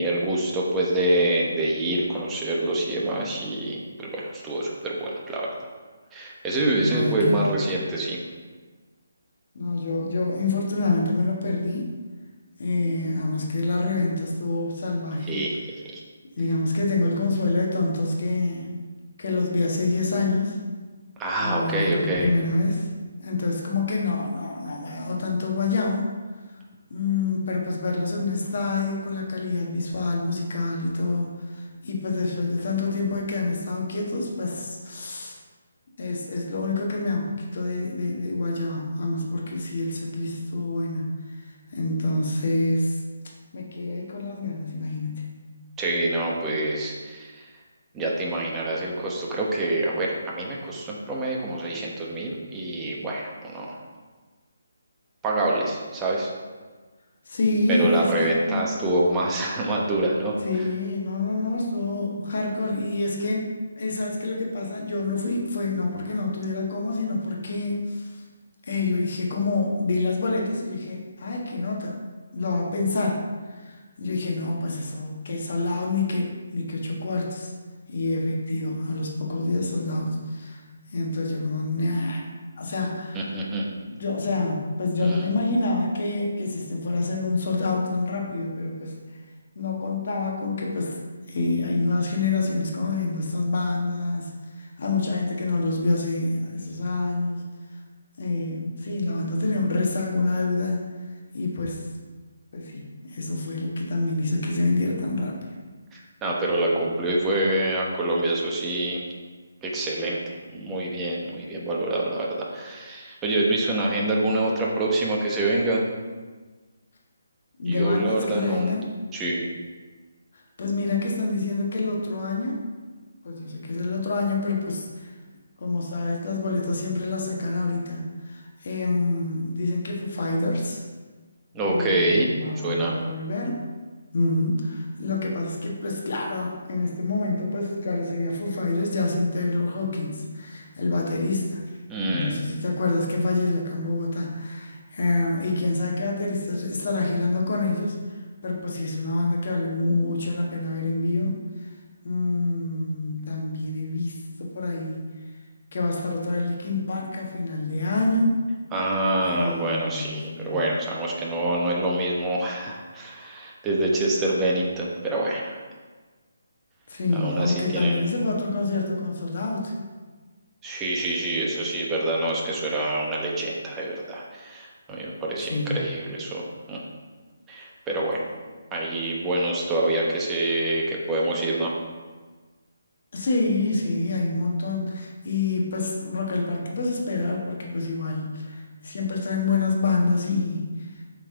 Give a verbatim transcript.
el gusto pues de, de ir, conocerlos y demás. Y pues bueno, estuvo súper bueno, la verdad. Ese, ese No, fue el más yo, reciente, sí. no, yo, yo infortunadamente me lo perdí. Eh, además que la reventa estuvo salvaje. Digamos que tengo el consuelo de tontos que, que los vi hace diez años, Ah, ok, eh, ok. por primera vez. Entonces como que no, no, no me ha dado tanto guayabo. Mm, pero pues verlos en un estadio con la calidad visual, musical y todo. Y pues después de tanto tiempo de que han estado quietos, pues es, es lo único que me da un poquito de, de, de guayabo. Además porque sí, el setlist estuvo buena. Entonces me quedé ahí con las ganas, imagínate. Sí, no, pues ya te imaginarás el costo. Creo que, a ver, a mí me costó en promedio como seiscientos mil y bueno, no, pagables, ¿sabes? Sí, Pero no, la es que reventa estuvo más, más dura, ¿no? sí, no, no, no, estuvo hardcore. Y es que, eh, ¿sabes qué es lo que pasa? Yo no fui, fue no porque no tuviera cómo, sino porque eh, yo dije, como vi las boletas y dije, ay, qué nota, lo voy a pensar. Yo dije, no, pues eso, que salado ni que, ni que ocho cuartos. Y efectivo, a los pocos días soldados. Entonces yo como, nah. O sea, yo, o sea, pues yo no me imaginaba que, que si se fuera a hacer un sold out tan rápido, pero pues no contaba con que pues eh, hay nuevas generaciones conociendo estas bandas, hay mucha gente que no los vio hace esos años. Eh, sí, la banda tenía un rezago, una deuda, y pues, pues sí, eso fue lo que también hizo que se vendiera tan rápido. No, pero la cumplió y fue a Colombia, eso sí, excelente, muy bien, muy bien valorado, la verdad. Oye, ¿has visto en la agenda alguna otra próxima que se venga? De Yo la bandas que verdad se no, vengan, sí. pues mira que están diciendo que el otro año, pues yo sé que es el otro año, pero pues como sabes, las boletas siempre las sacan ahorita. Em, dicen que Foo Fighters Ok, va, va a suena. volver. Ujú. Lo que pasa es que, pues claro, en este momento, pues claro, sería Foo Fighters ya sin Taylor Hawkins, el baterista. No sé si te Mm, acuerdas que falleció acá en Bogotá. Eh, y quién sabe qué baterista estará girando con ellos, pero pues sí es una banda que vale mucho la pena ver en vivo. Mm, también he visto por ahí que va a estar otra vez Linkin Park a final de año. Ah, bueno, Eh, sí, pero bueno, sabemos que no, no es lo mismo desde Chester Bennington, pero bueno, aún sí, así aunque también ese fue tienen. otro concierto con Sold Out. Sí, sí, sí, eso sí es verdad, no, es que eso era una leyenda, de verdad. A mí me parecía Sí, increíble eso. mm. Pero bueno, hay buenos todavía que se, que podemos ir, ¿no? sí, sí, hay un montón. Y pues Rock al Parque pues esperar, porque pues igual siempre traen buenas bandas y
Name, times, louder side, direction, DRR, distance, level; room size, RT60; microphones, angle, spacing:
voice 1, 0.0-5.5 6.1-8.2 15.3-16.0 21.2-22.3 45.8-47.5 47.9-53.8 55.2-56.3 57.7-60.4 83.1-83.6 85.0-85.2 105.9-109.0 109.6-115.8 117.7-118.7 119.1-119.5 131.5-132.3 132.6-132.9 141.9-142.4 158.7-165.6 167.1-168.0 170.6-176.8 177.5-178.2 178.7-181.7, right 1 dB, 15° right, -3 dB, 1.0 m, -26 dB
voice 2, 6.8-7.6 9.5-11.9 12.6-15.4 16.4-18.7 19.2-20.6 21.4-22.9 23.2-26.1 26.9-35.3 36.0-41.1 41.7-43.0 43.5-45.2 57.2-58.6 60.4-63.5 63.8-68.2 68.7-71.9 72.3-73.2 73.6-77.5 77.9-80.6 80.9-82.2 82.6-83.3 84.0-88.9 89.5-90.9 91.3-94.3 94.6-97.4 98.2-100.8 101.3-101.8 102.5-102.8 103.1-105.3 117.6-118.8 120.6-122.6 123.2-125.1 125.6-128.0 128.3-130.8 131.7-133.6 134.1-141.6 142.0-147.9 148.4-151.3 152.0-155.1 155.7-158.4 159.3-160.6 166.9-169.7 175.5-175.8 183.1-190.9, left 2 dB, 55° left, -1 dB, 1.4 m, -27 dB
7.3 x 4.0 x 3.7 m, 1.4 s
figure-of-eight pair, 160°, 0 cm